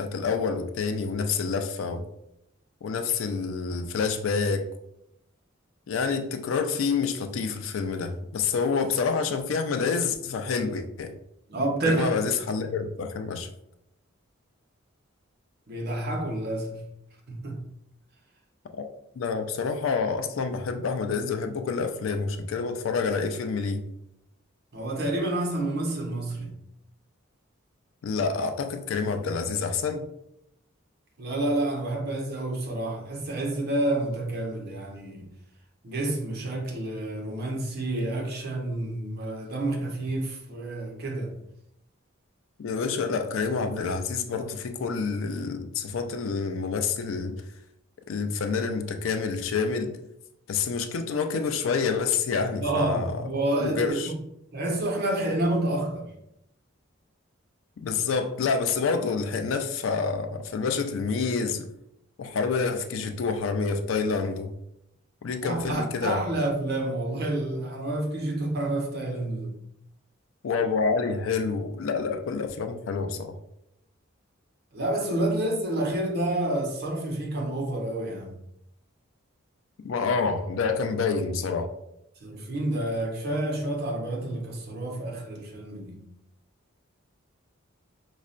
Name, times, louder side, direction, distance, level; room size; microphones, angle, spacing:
voice 1, 0.0-2.0 2.8-4.7 5.9-11.1 11.9-13.5 18.8-18.9 19.2-23.9 28.0-30.1 42.6-47.5 48.1-50.0 50.5-53.1 53.6-54.1 57.8-61.7 62.2-64.5 65.2-66.2 70.4-73.4 79.8-81.7, left 5 dB, 70° left, 0.4 m, -28 dB
voice 2, 11.5-12.2 15.7-16.8 17.3-17.7 24.7-26.6 31.2-35.3 35.8-41.4 52.6-54.2 54.5-56.1 65.4-69.6 74.7-78.4 82.2-86.0, right 1 dB, 50° right, 0.7 m, -29 dB
5.3 x 2.1 x 2.4 m
head